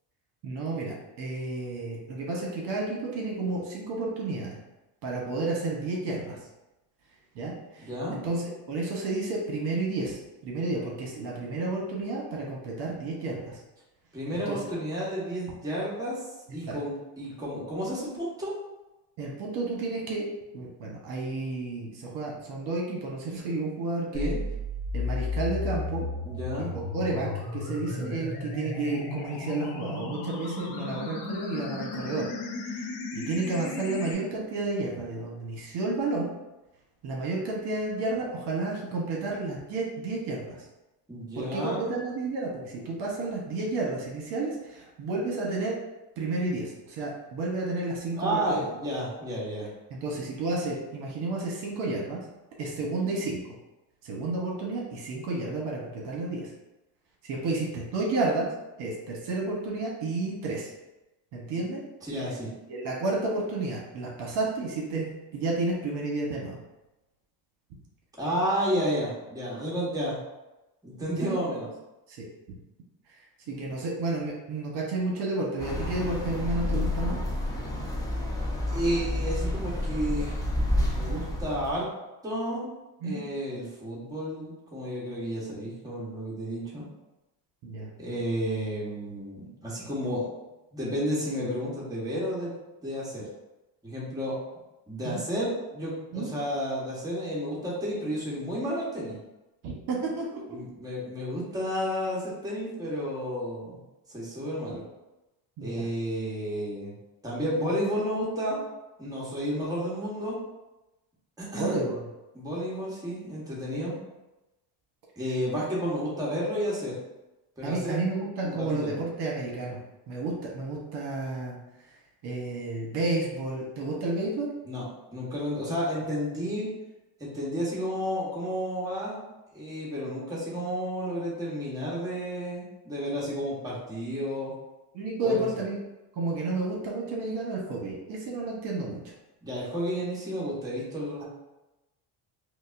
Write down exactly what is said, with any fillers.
No, mira, eh, lo que pasa es que cada equipo tiene como cinco oportunidades para poder hacer diez yardas, ¿ya? ¿Ya? Entonces, por eso se dice primero y diez, primero y diez, porque es la primera oportunidad para completar diez yardas. Primera Entonces, oportunidad de diez yardas y, claro, con, y con, ¿cómo se hace un punto? El punto tú tienes que, bueno, ahí se juega, son dos equipos, ¿no es cierto? Hay un jugador que es Sí, el mariscal de campo, que- ya. o coreback, que se dice, el que tiene que como iniciar la jugada. O muchas veces no la agarra el coreback y la agarra el corredor. Y tiene que avanzar la mayor cantidad de yardas de donde inició el balón, la mayor cantidad de yardas, ojalá completar las diez diez yardas. ¿Por qué Ya. completar las diez yardas? Porque si tú pasas las diez yardas iniciales, vuelves a tener primero y diez. O sea, vuelves a tener las cinco Ah, oportunidades. ya, ya, ya. Entonces, si tú haces, imaginemos hacer cinco yardas, es segunda y cinco. Segunda oportunidad y cinco yardas para completar las diez. Si después hiciste dos yardas, es tercera oportunidad y tres. ¿Me entiendes? Sí, ya, sí. Y en la cuarta oportunidad las pasaste, hiciste, y ya tienes primera y diez de nuevo. Ah, ya, ya, ya. Algo- Ya. Entendí más ¿Entiendes? o menos. Sí. Así que no sé, bueno, me- no caché mucho el deporte, pero ¿a ti qué deporte más o menos te gusta más? Y así como que me gusta harto ¿Mm? eh, el fútbol, como yo creo que ya sabéis, como lo que te he dicho. Ya. Eh, Así como depende si me preguntas de ver o de, de hacer. Por ejemplo, de ¿Mm? hacer, yo, o ¿Mm? sea, de hacer eh, me gusta el tenis, pero yo soy muy malo al tenis. M- Me, me gusta hacer tenis, pero soy súper malo. Ya. Eh, también voleibol me gusta, no soy el mejor del mundo. Voleibol. Voleibol sí, entretenido. Eh, básquetbol me gusta verlo y hacer, A pero mí, a hacer mí me gustan un como los ratito. deportes americanos. Me gusta, me gusta eh, el béisbol. ¿Te gusta el béisbol? No, nunca lo, o sea, entendí, entendí así como cómo va, eh, pero nunca así como logré terminar de, de ver así como un partido El único o algo deporte a así. mí como que no me gusta mucho americano es el hockey. Ese no lo entiendo mucho. Ya, el hockey a mí sí me gusta, he visto el,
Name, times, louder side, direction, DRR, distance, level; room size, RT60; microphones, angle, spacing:
voice 1, 0.4-4.6 5.0-6.4 7.3-13.6 14.5-14.6 16.7-16.8 19.2-20.2 20.5-24.3 24.9-26.1 26.6-32.3 32.8-32.9 33.1-36.3 37.0-40.7 41.4-45.7 46.2-48.6 49.9-52.2 52.6-53.4 54.0-56.5 57.2-58.5 58.8-60.7 61.3-61.8 62.7-66.6 71.2-71.7 72.1-72.2 73.5-77.2 83.0-83.2 87.6-87.9 95.0-95.2 96.1-96.3 99.6-100.4 105.6-105.9 111.5-112.0 113.8-114.0 117.6-119.8 120.1-121.6 122.2-124.5 134.9-135.8 136.1-139.0, right 2 dB, 60° right, -2 dB, 1.0 m, -31 dB
voice 2, 7.8-8.2 14.1-16.2 16.5-18.5 24.1-24.4 26.2-26.7 41.1-42.0 48.1-49.7 53.0-53.1 61.5-61.6 62.0-62.5 68.2-70.2 70.8-71.7 73.5-73.7 78.7-80.4 80.9-81.9 82.2-82.7 83.0-86.9 88.0-90.3 90.7-92.5 92.8-93.3 93.8-94.4 94.9-99.2 100.5-103.8 104.1-104.8 105.6-106.9 107.2-108.6 109.0-110.4 111.4-111.8 112.3-113.9 115.2-117.0 117.6-117.9 118.4-119.0 124.6-124.8 125.1-126.7 127.2-129.2 129.5-134.5 135.2-135.4 139.4-141.2, equal, 10° right, -6 dB, 1.2 m, -31 dB
sound 1, 24.1-34.1, left 3 dB, 60° left, 0.8 m, -34 dB
sound 2, 75.6-81.8, left 1 dB, 10° left, 0.4 m, -29 dB
5.1 x 2.1 x 2.5 m, 1.0 s
cardioid pair, 115°, 45 cm